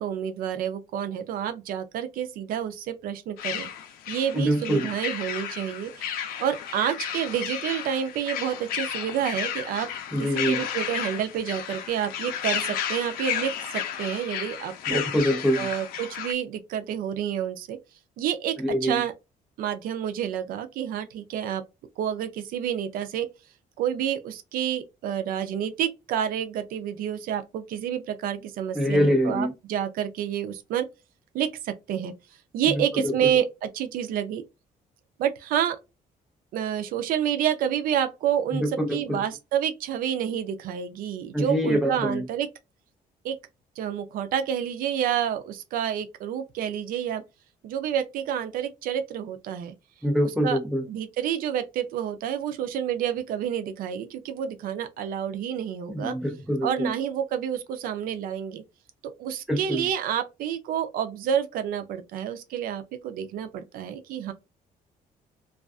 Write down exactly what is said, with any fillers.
उम्मीदवार है, वो कौन है, तो आप जाकर के सीधा उससे प्रश्न करें। ये भी बिल्कुल। सुविधाएँ होनी चाहिए और आज के डिजिटल टाइम पे ये बहुत अच्छी सुविधा है कि आप जी, किसी जी। के भी ट्विटर हैंडल पे जाकर के आप ये कर सकते हैं, आप ये लिख सकते हैं यदि आपको बिल्कुल, बिल्कुल। अ, कुछ भी दिक्कतें हो रही हैं उनसे। ये एक जी, अच्छा जी। माध्यम मुझे लगा कि हाँ, ठीक है, आपको अगर किसी भी नेता से कोई भी उसकी अ, राजनीतिक कार्य गतिविधियों से आपको किसी भी प्रकार की समस्या है, रियली, तो रियली। आप जाकर के ये उस पर लिख सकते हैं। ये एक बिल्कुल, बिल्कुल। इसमें अच्छी चीज़ लगी। बट हाँ, अ, सोशल मीडिया कभी भी आपको उन सब बिल्कुल, की बिल्कुल। वास्तविक छवि नहीं दिखाएगी, जो जी, ये उनका बात तो है। आंतरिक एक च मुखौटा कह लीजिए या उसका एक रूप कह लीजिए या जो भी व्यक्ति का आंतरिक चरित्र होता है, बिल्कुल, उसका बिल्कुल। भीतरी जो व्यक्तित्व होता है, वो सोशल मीडिया भी कभी नहीं दिखाएगी क्योंकि वो दिखाना अलाउड ही नहीं होगा बिल्कुल, और ना बिल्कुल। ही वो कभी उसको सामने लाएँगे। तो उसके बिल्कुल। लिए आप ही को ऑब्ज़र्व करना पड़ता है, उसके लिए आप ही को देखना पड़ता है कि हाँ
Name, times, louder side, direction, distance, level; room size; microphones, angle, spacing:
voice 1, 0.0-3.7 4.1-9.9 10.2-15.0 15.5-17.8 18.2-19.1 19.6-21.6 22.0-23.3 23.8-30.9 31.3-32.1 32.5-34.4 35.2-35.8 36.5-42.5 43.2-43.4 43.8-47.2 47.6-49.7 50.2-50.6 50.9-56.1 56.6-58.6 59.0-64.3, right 9 dB, 75° right, 0.4 m, -29 dB
sound 1, 3.4-16.3, left 9 dB, 90° left, 0.4 m, -33 dB
voice 2, 4.3-4.9 10.1-10.6 14.9-15.7 18.6-18.9 28.7-29.5 33.0-33.1 38.8-39.0 41.3-42.2 50.0-50.8 56.0-56.9 59.5-59.8, equal, 5° right, 0.8 m, -24 dB
2.4 x 2.3 x 2.3 m
cardioid pair, 135°, 15 cm